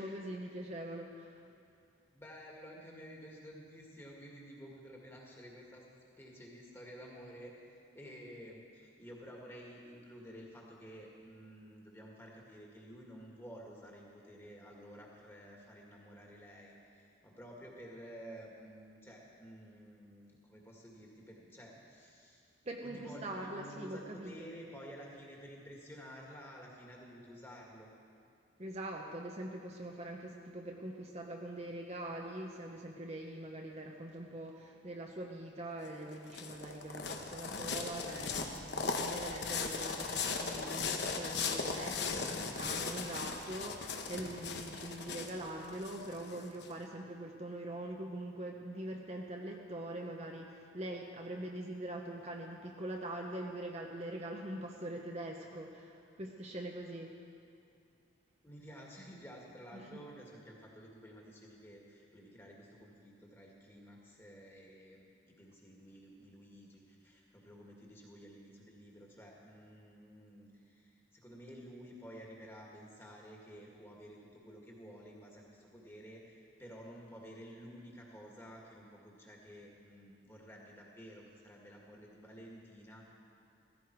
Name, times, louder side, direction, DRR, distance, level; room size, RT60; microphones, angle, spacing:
voice 1, 0.0-1.4 22.6-24.3 28.6-57.2 59.7-60.0, right 1 dB, 35° right, 0 dB, 0.9 m, -43 dB
voice 2, 2.1-5.8 6.2-22.4 22.8-27.9 58.4-83.1, equal, 10° left, -2 dB, 2.0 m, -52 dB
sound 1, 35.8-46.7, left 4 dB, 60° left, 1.1 m, -38 dB
15.5 x 15.5 x 4.7 m, 2.5 s
head